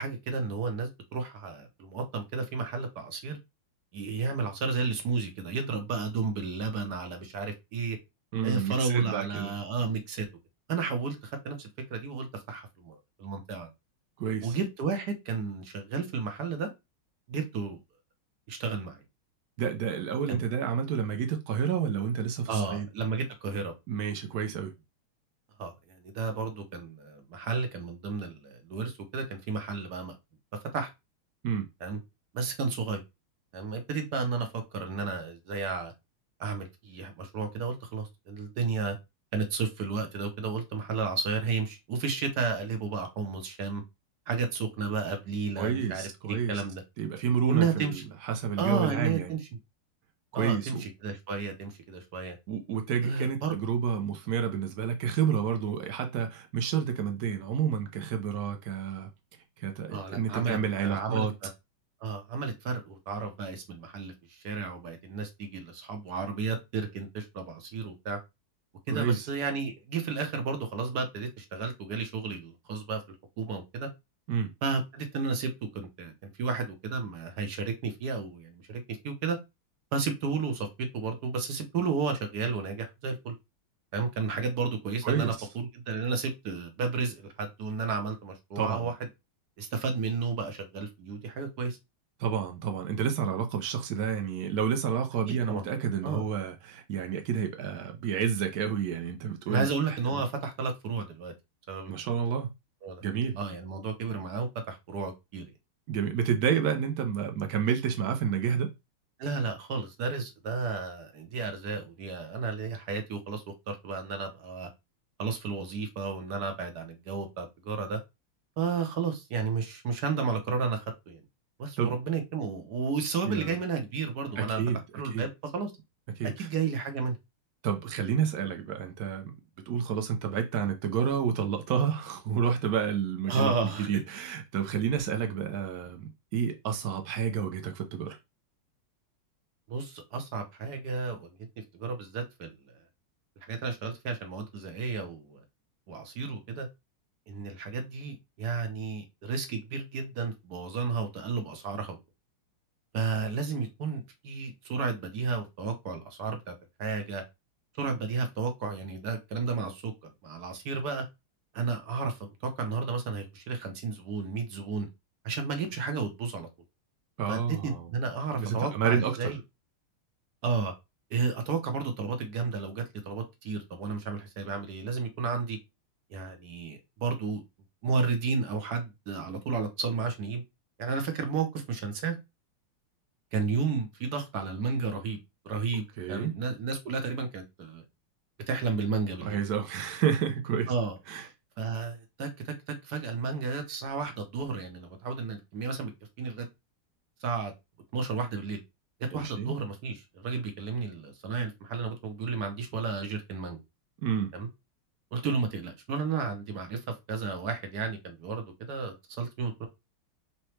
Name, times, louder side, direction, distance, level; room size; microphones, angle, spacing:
voice 1, 0.0-3.4 3.9-8.0 8.4-10.3 10.7-13.7 14.4-16.7 17.3-17.8 18.5-19.0 20.3-20.4 22.5-23.7 25.6-30.1 30.7-30.9 31.8-32.0 32.3-33.0 33.5-35.9 36.4-39.0 39.3-43.8 44.3-46.8 47.4-48.0 48.6-49.4 50.3-52.4 53.0-53.6 59.9-61.5 62.0-68.2 68.9-73.0 73.4-73.9 74.6-79.4 79.9-83.3 83.9-85.3 85.7-88.9 89.6-91.8 95.3-95.6 96.0-96.2 99.5-101.3 101.7-102.0 102.8-103.0 103.3-105.5 109.2-114.7 115.2-118.0 118.6-121.2 121.6-124.6 124.9-125.7 126.4-127.2 133.3-133.9 139.7-141.5 141.7-142.5 143.4-145.4 145.9-146.7 147.3-152.0 152.9-157.2 157.8-159.9 160.2-161.0 161.5-164.9 165.2-166.5 167.3-169.4 170.4-170.7 171.1-175.6 176.1-177.4 177.8-180.4 180.8-182.2 183.3-185.2 185.4-187.8 188.5-189.4 190.7-190.9 191.6-195.9 196.2-196.5 197.2-197.5 197.9-198.6 199.1-203.6 204.3-204.5 205.1-209.7, right 5 dB, 60° right, 1.1 m, -32 dB
voice 2, 8.3-9.6 14.2-14.5 19.6-22.9 23.9-24.7 31.4-31.7 45.6-46.5 47.0-49.3 50.3-50.8 52.5-59.1 59.6-61.3 68.9-69.3 74.3-74.5 85.0-85.4 88.6-88.9 92.2-99.7 100.1-100.2 101.9-102.5 103.0-103.4 105.9-108.7 121.8-121.9 123.2-123.6 124.4-124.8 125.1-125.2 126.2-126.5 127.6-129.3 129.7-138.2 167.2-167.9 168.4-169.4 186.0-186.4 189.2-190.7 191.1-191.3 199.1-199.5 204.0-204.3, right 8 dB, 80° right, 0.8 m, -30 dB
5.8 x 2.2 x 3.2 m
omnidirectional pair, 2.4 m